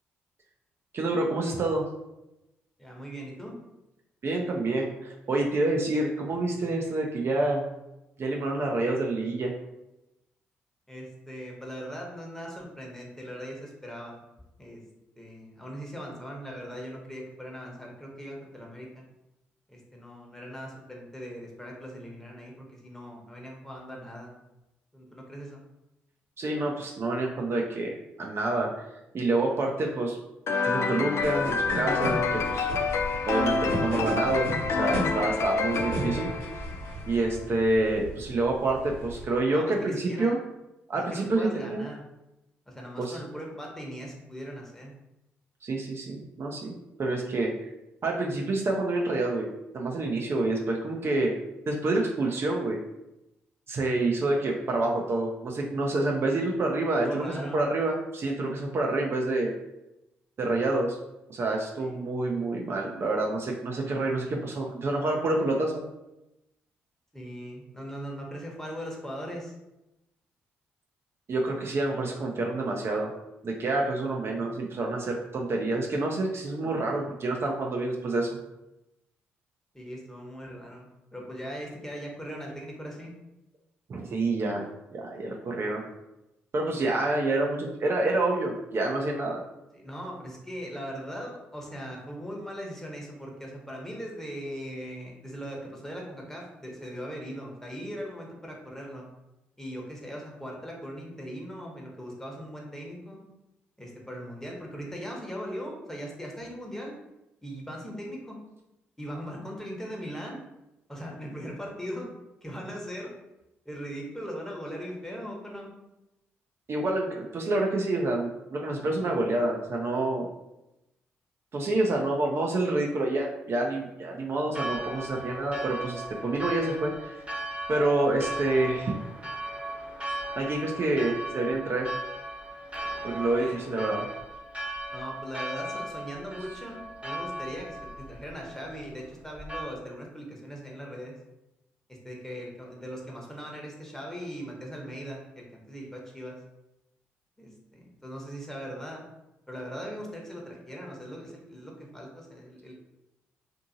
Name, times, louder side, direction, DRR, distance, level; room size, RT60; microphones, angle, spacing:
voice 1, 0.9-1.8 4.2-7.6 8.2-9.5 26.4-27.9 28.2-28.8 29.1-30.2 30.6-32.7 33.3-36.6 37.1-40.4 40.9-41.9 43.0-43.2 45.6-47.7 48.0-49.5 49.7-51.3 51.7-52.8 53.7-59.5 60.4-61.0 61.3-65.8 71.3-73.1 73.4-78.3 83.9-85.9 86.5-89.4 116.7-120.3 121.5-127.1 127.7-128.9 130.4-131.9 133.0-134.0, right 2 dB, 45° right, 0 dB, 0.5 m, -28 dB
voice 2, 2.8-3.5 10.9-14.2 14.6-14.8 15.2-19.0 19.7-24.3 24.9-25.6 37.3-37.6 39.5-40.3 40.9-42.0 42.7-44.9 57.0-57.6 61.8-62.0 67.1-69.5 79.7-83.1 89.7-99.0 99.6-103.2 103.8-106.9 107.4-108.4 109.0-110.4 110.9-112.1 112.4-113.1 113.6-115.7 133.4-134.0 134.9-141.1 141.9-146.4 147.4-149.0 149.5-152.7, equal, 10° left, -2 dB, 1.0 m, -39 dB
sound 1, 30.5-37.1, left 4 dB, 50° left, 0.3 m, -28 dB
sound 2, 31.2-39.3, right 1 dB, 75° right, 1.1 m, -35 dB
Church bell, 124.5-139.6, right 1 dB, 20° right, 0.8 m, -37 dB
2.6 x 2.6 x 2.6 m, 0.92 s
hypercardioid pair, 45°, 6 cm